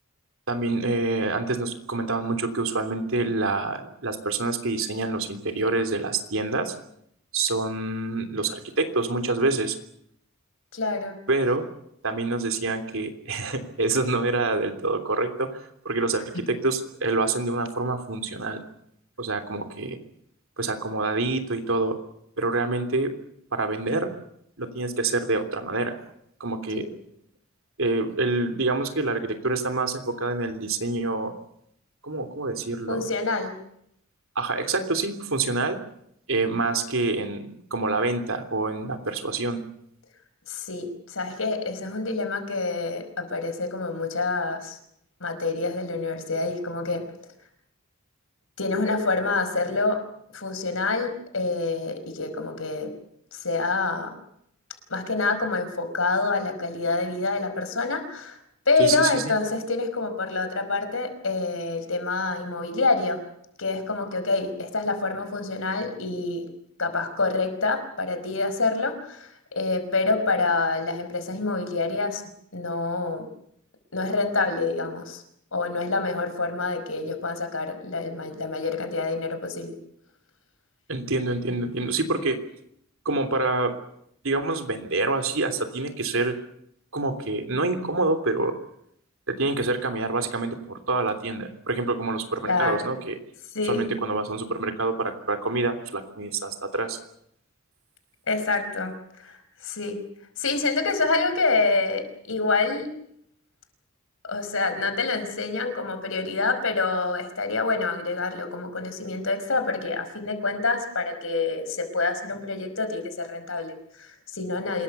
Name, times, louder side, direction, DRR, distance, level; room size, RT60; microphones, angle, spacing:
voice 1, 0.5-6.7 7.3-9.8 11.3-11.7 12.0-15.5 15.8-18.6 19.2-20.0 20.6-22.0 22.4-23.1 23.5-24.1 24.6-26.0 26.4-26.8 27.8-31.3 32.0-33.0 34.3-35.8 36.3-39.6 58.8-59.3 80.9-82.4 83.0-83.7 84.2-86.4 86.9-88.5 89.3-93.1 93.7-97.0, right 3 dB, 70° right, 7 dB, 3.3 m, -26 dB
voice 2, 10.7-11.2 26.7-26.9 32.9-33.5 40.5-44.8 45.2-47.0 48.6-50.0 50.3-52.9 53.3-54.2 54.9-58.4 58.7-63.2 63.6-66.5 66.8-72.2 72.5-73.3 73.9-75.2 75.5-79.7 92.4-92.9 93.5-93.8 98.3-100.0 100.4-102.9 104.3-114.8, left 3 dB, 70° left, 8 dB, 5.1 m, -27 dB
26.5 x 22.0 x 6.9 m, 0.72 s
head